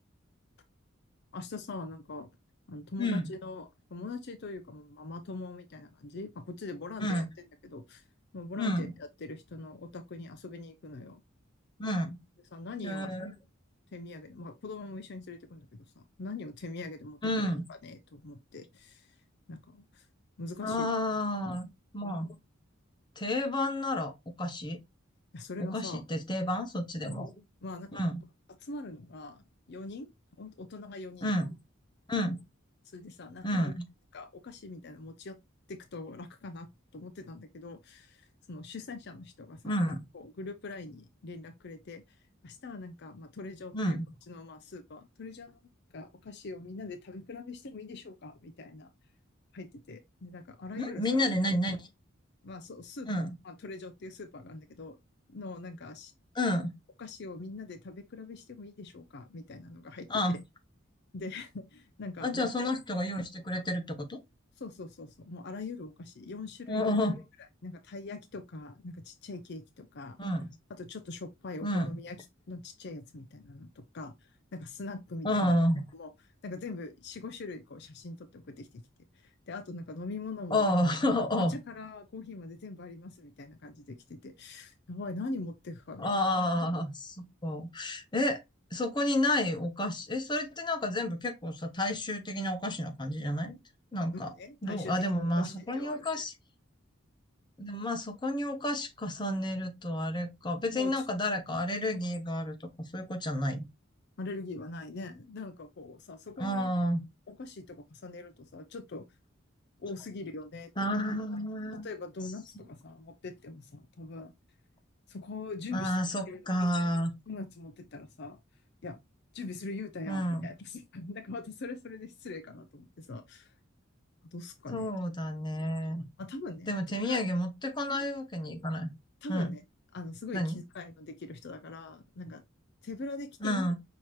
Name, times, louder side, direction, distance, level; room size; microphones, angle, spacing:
voice 1, 1.3-2.3 2.7-7.2 7.6-8.0 8.3-11.2 12.5-13.2 13.9-19.2 19.5-20.1 20.4-20.9 25.3-26.0 27.6-28.0 28.6-30.1 30.4-31.3 32.8-33.7 34.1-35.4 35.7-42.0 42.4-44.0 44.3-45.6 45.9-48.9 49.5-51.2 52.4-55.0 55.3-56.1 57.0-60.4 61.1-62.5 64.6-66.9 67.6-70.2 70.7-75.5 75.9-76.1 76.4-78.8 79.1-80.9 81.2-86.2 94.2-96.0 100.7-101.1 104.2-106.7 107.3-109.1 109.8-111.0 111.7-114.3 115.1-116.0 116.3-116.4 116.8-116.9 117.3-118.4 118.8-119.0 119.3-123.5 124.3-124.9 126.2-127.2 129.2-129.6 129.9-132.4 132.8-133.7, left 3 dB, 55° left, 0.5 m, -42 dB
voice 2, 8.6-8.9 11.8-12.2 12.8-13.3 17.2-17.6 20.6-21.7 21.9-22.3 23.2-24.1 24.4-24.8 25.6-27.3 27.9-28.2 31.2-31.5 32.1-32.4 33.4-33.8 39.6-40.0 43.7-44.1 50.8-51.9 53.1-53.3 56.4-56.7 60.1-60.3 62.2-64.2 66.7-67.2 70.2-70.5 71.6-72.0 75.2-75.8 80.5-81.5 86.0-88.4 88.7-93.6 93.9-94.3 94.6-96.3 97.6-103.7 106.4-107.0 110.8-111.9 115.7-117.1 120.1-120.5 124.7-126.0 126.7-128.9 129.3-129.5 130.3-130.6 133.4-133.7, left 1 dB, 20° left, 0.9 m, -30 dB
5.7 x 2.9 x 3.1 m
head